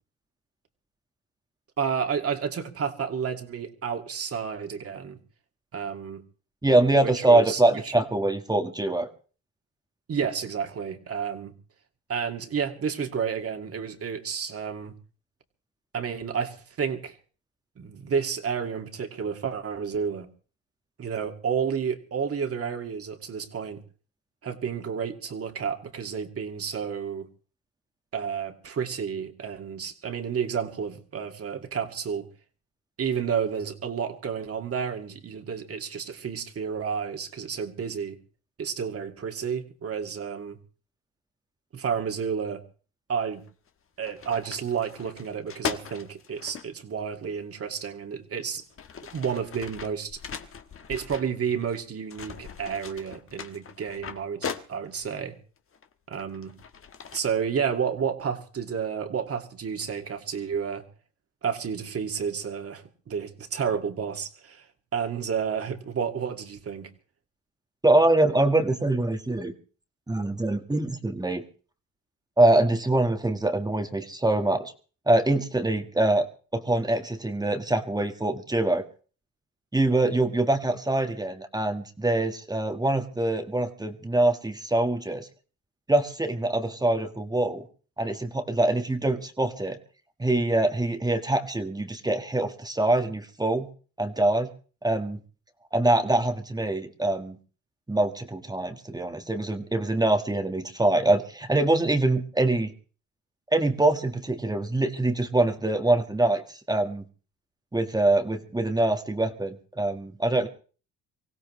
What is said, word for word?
Uh, I, I I took a path that led me outside again. Um, Yeah, on the other which side of was like the which, chapel where you fought the duo. yes, exactly. Um, and yeah, this was great again. It was it's um, I mean, I think this area in particular, Farum Azula, you know, all the all the other areas up to this point have been great to look at because they've been so uh, pretty. And I mean, in the example of of uh, the capital, even though there's a lot going on there, and you, there's, it's just a feast for your eyes because it's so busy, it's still very pretty. Whereas um, Farum Azula, I eh, I just like looking at it because I think it's it's wildly interesting, and it, it's one of the most. It's probably the most unique area in the game, I would I would say. Um, so yeah, what what path did uh, what path did you take after you uh, after you defeated uh, the the terrible boss, and uh, what what did you think? But I um, I went the same way as you, and um, instantly, uh, and this is one of the things that annoys me so much. Uh, instantly, uh, upon exiting the, the chapel where you fought the duo, you uh, you're you're back outside again, and there's uh, one of the one of the nasty soldiers just sitting the other side of the wall, and it's impossible. Like, and if you don't spot it, he uh, he he attacks you, and you just get hit off the side, and you fall and die. Um, and that that happened to me um multiple times. To be honest, it was a it was a nasty enemy to fight, and, and it wasn't even any any boss in particular. It was literally just one of the one of the knights. Um, with uh with with a nasty weapon. Um, I don't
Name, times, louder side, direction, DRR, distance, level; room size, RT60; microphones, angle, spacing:
voice 1, 1.8-5.2 5.7-6.2 7.0-7.9 10.1-11.5 12.1-14.9 15.9-17.2 17.8-20.3 21.0-23.8 24.4-27.3 28.1-32.3 33.0-38.2 38.6-40.6 41.7-42.6 43.1-43.4 44.0-48.6 49.1-50.2 50.9-55.3 56.1-56.5 57.1-60.8 61.4-64.7 64.9-66.9, right 7 dB, 50° right, 5 dB, 2.4 m, -31 dB
voice 2, 6.6-9.1 67.8-69.5 70.1-71.4 72.4-74.7 75.1-76.3 76.5-78.8 79.7-85.3 85.9-87.6 88.0-89.8 90.2-93.7 94.0-94.5 94.8-95.2 95.7-97.4 97.9-102.7 103.5-107.1 107.7-110.5, right 2 dB, 15° right, 4 dB, 1.6 m, -24 dB
sound 1, 43.5-43.7 44.0-46.7 47.8-47.9 48.5-51.8 52.1-55.1 55.7-57.2, left 7 dB, 45° left, 1.4 m, -39 dB
24.5 x 16.0 x 3.2 m, 0.40 s
cardioid pair, 90°, 30 cm